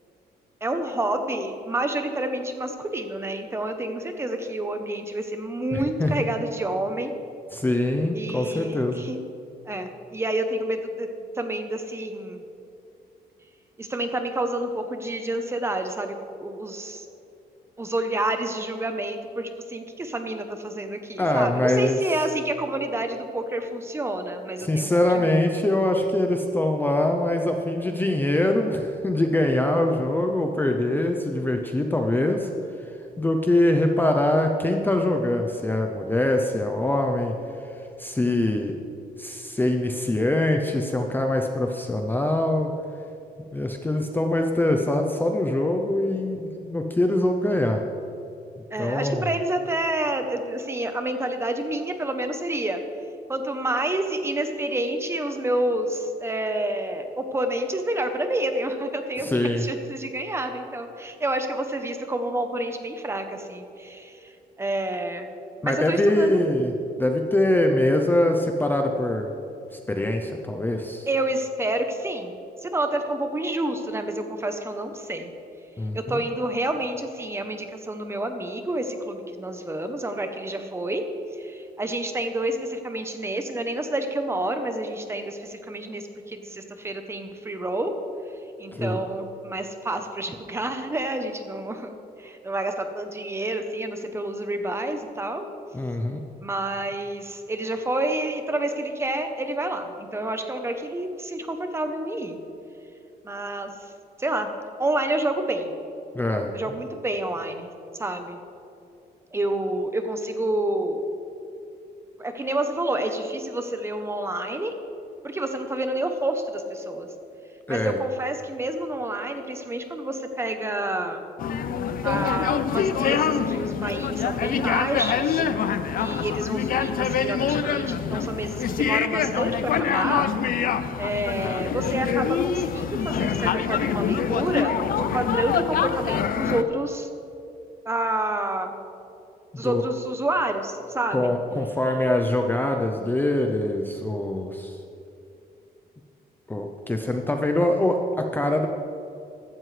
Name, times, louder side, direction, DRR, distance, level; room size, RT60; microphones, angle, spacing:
voice 1, 0.6-7.1 8.1-9.2 9.7-11.1 11.3-12.4 13.8-16.1 16.4-17.1 17.8-25.4 48.7-52.8 53.3-64.3 64.6-65.3 65.6-66.4 71.1-75.3 75.9-81.0 81.4-87.9 88.6-95.5 96.4-102.4 103.2-103.7 104.2-104.5 104.8-105.7 106.5-107.7 108.0-108.4 109.3-111.0 112.2-114.7 115.2-117.1 117.7-121.2 122.0-125.4 126.0-130.3 131.0-137.1 137.9-138.7 139.6-141.3, right 1 dB, 15° right, 6 dB, 0.8 m, -29 dB
voice 2, 5.7-6.1 7.5-9.1 21.2-22.2 24.6-32.5 33.2-37.4 38.0-38.7 39.2-42.7 43.5-47.8 48.8-49.3 59.2-59.7 65.6-66.7 67.0-69.3 69.7-71.1 75.8-76.2 88.7-89.0 95.7-96.2 106.1-106.5 117.7-118.0 139.5-139.8 141.1-144.8 146.5-148.7, left 1 dB, 10° left, 3 dB, 0.6 m, -23 dB
sound 1, 121.4-136.6, left 8 dB, 55° left, 0.5 m, -25 dB
15.5 x 12.5 x 3.3 m, 2.7 s
wide cardioid pair, 170°, 17 cm